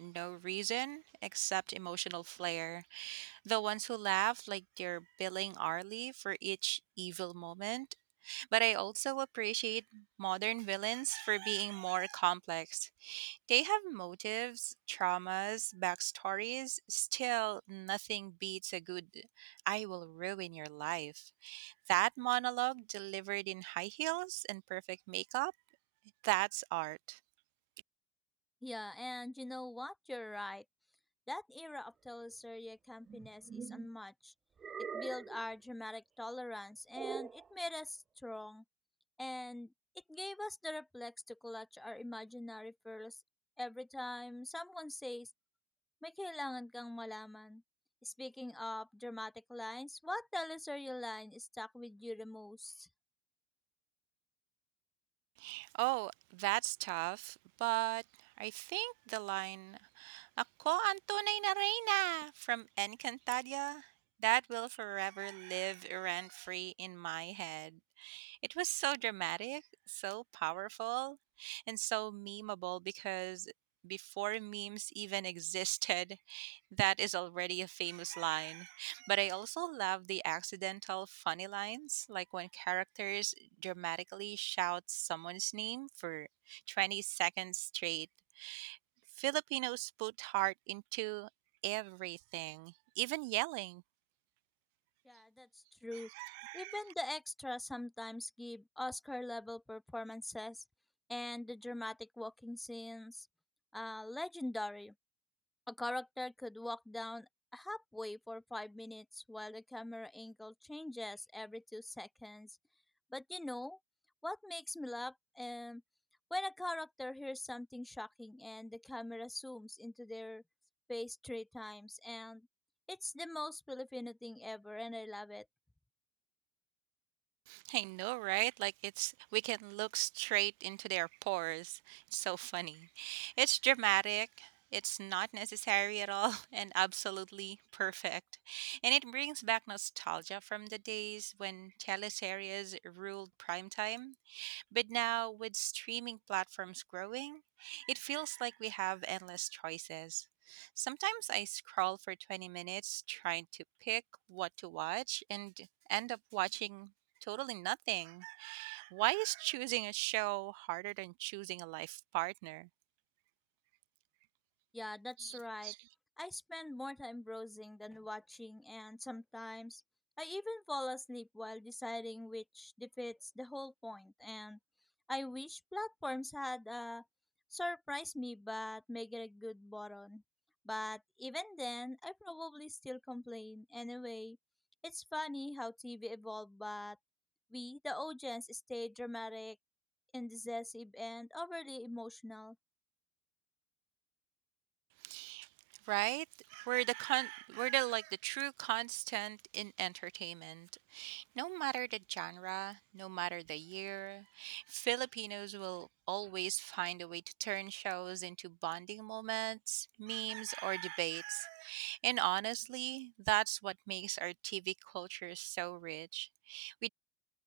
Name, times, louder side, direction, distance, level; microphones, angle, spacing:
voice 1, 0.0-7.9 8.2-25.5 26.2-27.2 55.4-63.9 64.2-69.6 69.9-73.5 73.8-83.3 83.6-88.1 88.4-88.8 89.2-91.3 91.6-93.8 95.9-96.8 127.5-138.2 138.5-154.0 154.3-156.9 157.2-162.7 165.2-165.8 195.0-195.5 195.8-216.9, right 29 dB, 75° right, 1.1 m, -37 dB
voice 2, 28.6-30.6 31.3-34.3 34.8-38.6 39.2-39.7 40.1-43.2 43.6-45.3 46.0-47.6 48.0-52.9 95.0-96.1 96.5-100.6 101.1-103.3 103.7-104.9 105.7-112.5 113.1-113.8 114.2-115.8 116.3-120.4 120.9-122.5 122.9-125.5 164.7-165.7 166.2-169.8 170.2-174.6 175.1-177.0 177.5-180.2 180.6-184.4 184.8-187.0 187.5-189.6 190.1-192.6, left 1 dB, 5° left, 2.3 m, -43 dB
sound 1, 33.1-33.9 34.6-35.4 36.9-37.5, right 6 dB, 20° right, 1.4 m, -43 dB
cardioid pair, 160°, 0 cm